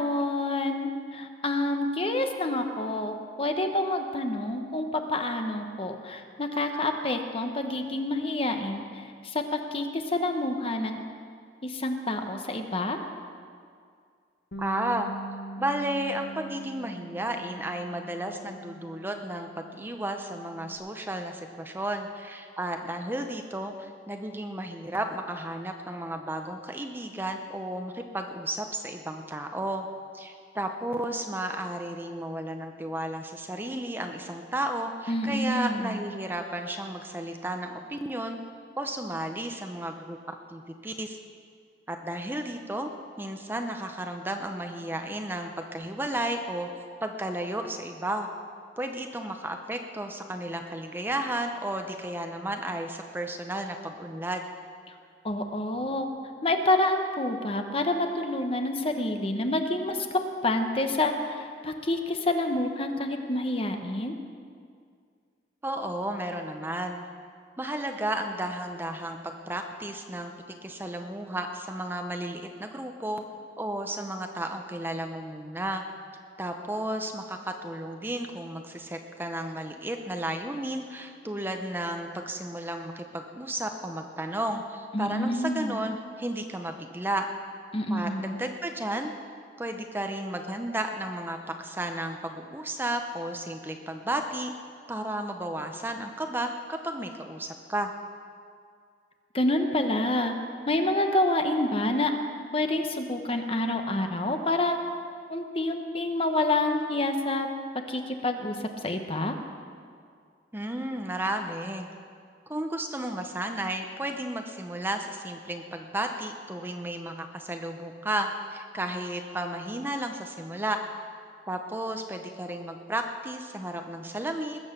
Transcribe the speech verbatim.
On, um, curious lang ako, puwede bang magtanong kung papaano po nakakaapekto ang pagiging mahiyain sa pakikisalamuha ng isang tao sa iba? Ah, bale, ang pagiging mahiyain ay madalas nagdudulot ng pag-iwas sa mga social na sitwasyon. At dahil dito, nagiging mahirap makahanap ng mga bagong kaibigan o makipag-usap sa ibang tao. Tapos, maaari ring mawala ng tiwala sa sarili ang isang tao, kaya Mm. nahihirapan siyang magsalita ng opinyon o sumali sa mga group activities. At dahil dito, minsan nakakaramdam ang mahiyain ng pagkahiwalay o pagkalayo sa iba. Pwede itong makaapekto sa kanilang kaligayahan o di kaya naman ay sa personal na pag-unlad. Oo. May paraan po ba para matulungan ang sarili na maging mas kampante sa pakikisalamuha kahit mahiyain? Oo, meron naman. Mahalaga ang dahan-dahang pag-practice ng pakikisalamuha sa mga maliliit na grupo o sa mga taong kilala mo muna. Tapos makakatulong din kung magsiset ka ng maliit na layunin tulad ng pagsimulang makipag-usap o magtanong para nang sa ganon Mm. hindi ka mabigla. At Mm. dagdag pa dyan, pwede ka ring maghanda ng mga paksa ng pag-uusap o simpleng pagbati para mabawasan ang kaba kapag may kausap ka. Gano'n pala. May mga gawain ba na puwedeng subukan araw-araw para unti-unting mawala ang hiya sa pakikipag-usap sa iba? Hmm, marami. Kung gusto mong masanay, pwedeng magsimula sa simpleng pagbati tuwing may makakasalubong ka, kahit pamahina lang sa simula. Tapos, pwede ka ring mag-practice sa harap ng salamin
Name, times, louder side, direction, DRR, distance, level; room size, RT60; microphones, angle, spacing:
voice 1, 0.0-8.8 9.2-11.0 11.6-13.0 35.1-36.0 55.2-56.1 56.4-64.1 84.9-85.9 87.7-88.4 99.3-100.3 100.7-102.2 102.5-104.8 105.3-107.5 107.9-109.3, left 2 dB, 35° left, 5 dB, 1.0 m, -28 dB
Bass guitar, 14.5-20.8, right 1 dB, 80° left, 1.0 m, -43 dB
voice 2, 14.6-15.1 15.6-29.9 30.1-38.4 38.8-40.2 40.5-41.2 41.9-42.9 43.2-46.7 47.0-48.3 48.8-54.4 65.6-67.0 67.6-70.3 70.6-73.2 73.6-75.8 76.4-87.3 87.9-89.1 89.6-94.5 94.9-97.9 110.5-111.9 112.5-120.8 121.5-124.6, right 1 dB, 10° right, 5 dB, 0.7 m, -33 dB
21.0 x 7.9 x 6.7 m, 2.2 s
head